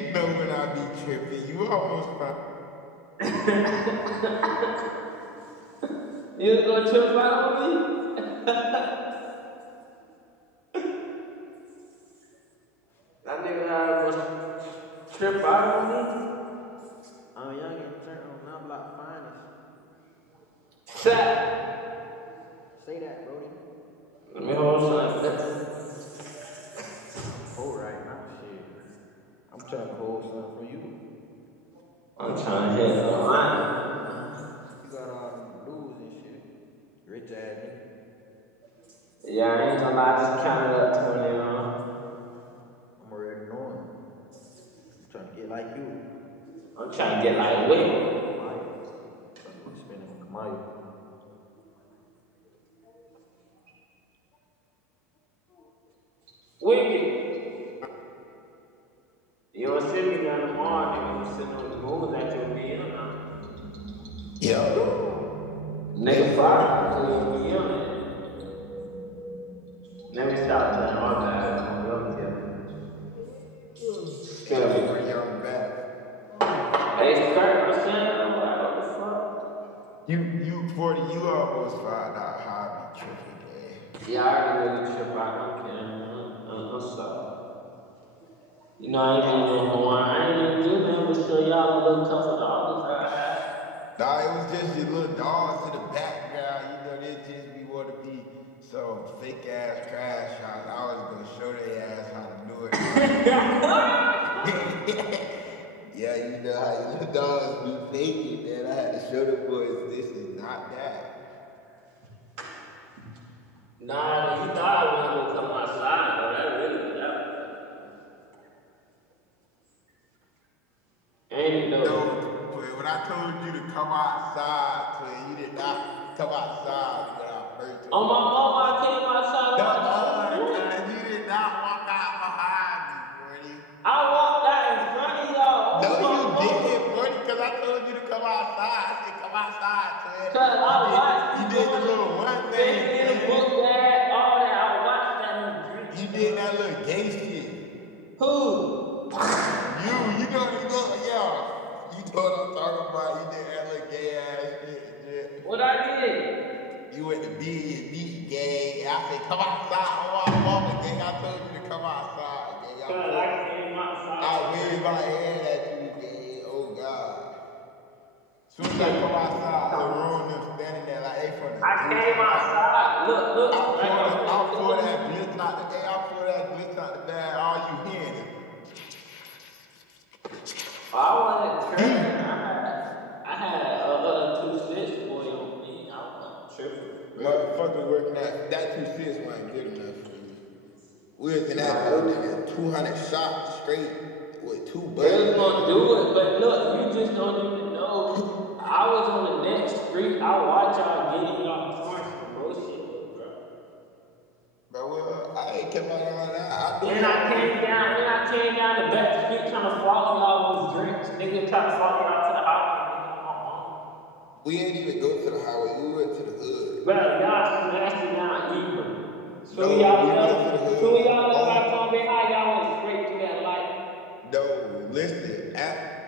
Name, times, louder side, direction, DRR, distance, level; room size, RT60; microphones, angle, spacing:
voice 1, 0.0-2.3 64.4-64.9 66.1-66.7 73.1-73.4 73.7-74.2 74.5-75.7 76.3-76.6 77.0-77.1 80.1-83.8 89.2-89.5 93.0-93.5 94.0-98.2 98.6-103.5 104.4-105.6 105.9-111.0 121.8-122.2 122.5-125.8 126.2-128.1 128.7-128.8 129.6-133.6 135.7-140.3 140.8-141.0 141.3-143.4 145.9-147.6 149.7-151.5 151.9-155.3 156.9-163.4 164.2-167.3 168.5-172.5 173.5-178.3 178.6-179.8 180.3-180.9 181.8-182.1 187.2-190.3 191.2-193.9 194.4-195.2 198.1-198.2 204.7-207.7 214.4-216.8 219.5-221.1 221.3-221.6 224.2-225.8, left 5 dB, 45° left, 4 dB, 0.9 m, -29 dB
voice 2, 3.2-4.7 5.8-6.0 6.4-7.8 8.2-8.9 10.7-10.9 13.2-14.2 14.6-14.7 15.1-16.2 20.9-21.4 24.3-25.4 26.1-27.3 29.6-29.7 32.2-34.4 39.2-41.7 46.8-47.9 56.6-57.1 59.6-63.1 65.9-68.0 70.1-72.4 73.8-73.9 74.2-74.9 76.4-79.2 83.0-83.1 83.9-87.3 88.8-93.5 102.7-104.5 112.4-112.5 113.8-117.5 121.3-122.0 125.6-125.7 127.9-130.6 133.8-136.7 140.3-141.9 142.6-145.9 146.1-146.3 148.2-148.6 149.1-150.1 155.4-156.3 160.3-160.5 162.9-164.7 168.6-168.9 169.7-169.8 171.6-174.9 180.9-182.8 183.2-186.3 186.6-186.7 187.1-187.4 191.6-192.1 195.0-198.1 198.6-203.3 206.8-213.7 216.8-218.9 219.5-220.3 220.8-223.7, right 1 dB, 55° right, -3 dB, 2.2 m, -24 dB
voice 3, 17.4-19.5 22.8-23.6 24.8-25.3 27.3-28.7 29.5-30.9 32.8-33.9 34.8-36.4 37.1-37.8 43.0-43.8 45.1-46.2 46.5-48.7 49.4-50.6 51.2-51.3 51.7-51.8 52.8-53.1 55.5-55.7 64.7-65.2 66.1-67.1, left 3 dB, 25° left, 2 dB, 1.3 m, -37 dB
sound 1, 60.5-73.2, right 4 dB, 10° right, 1.4 m, -38 dB
12.5 x 10.5 x 2.8 m, 2.9 s
figure-of-eight pair, 75°, 9 cm